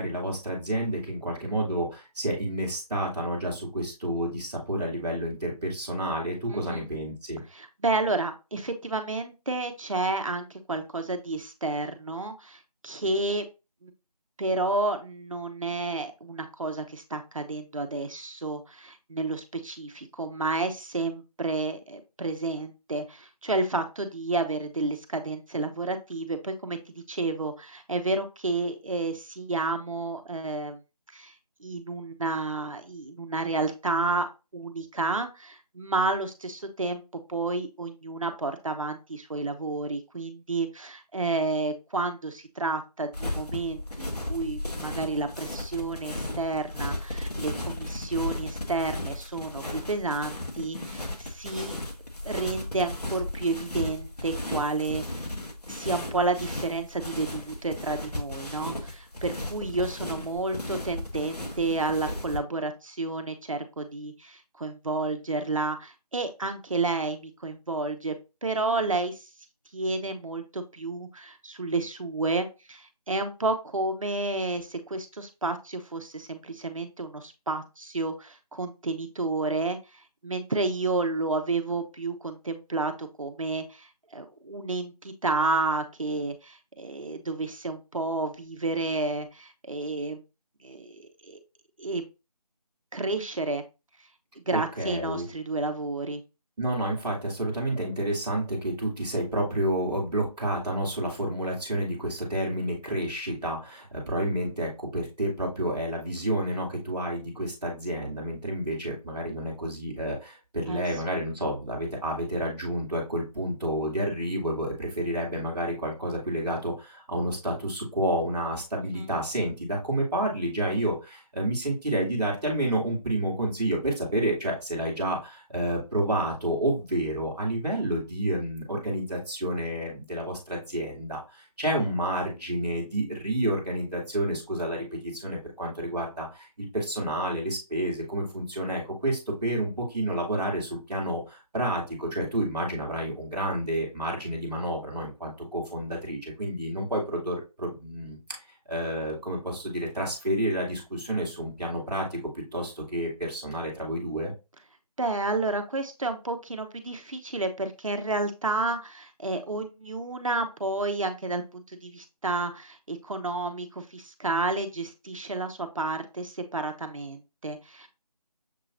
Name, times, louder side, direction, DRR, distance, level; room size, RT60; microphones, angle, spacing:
voice 1, 0.0-7.4 94.5-95.3 96.6-148.4 148.7-152.2 152.5-154.3, right 1 dB, ahead, -18 dB, 0.8 m, -30 dB
voice 2, 6.5-6.9 7.5-13.4 13.8-13.9 14.4-26.8 27.1-30.8 31.1-31.3 31.6-34.3 34.5-51.8 52.2-55.3 55.7-68.2 68.4-69.3 69.7-90.2 90.6-91.4 91.8-92.1 92.9-93.6 94.5-96.2 110.7-110.8 111.1-111.2 118.9-119.1 155.0-167.9, right 3 dB, 55° right, 7 dB, 0.7 m, -31 dB
sound 1, 43.1-62.4, left 1 dB, 80° left, 1.4 m, -35 dB
6.7 x 2.9 x 2.5 m, 0.28 s
figure-of-eight pair, 165°, 20 cm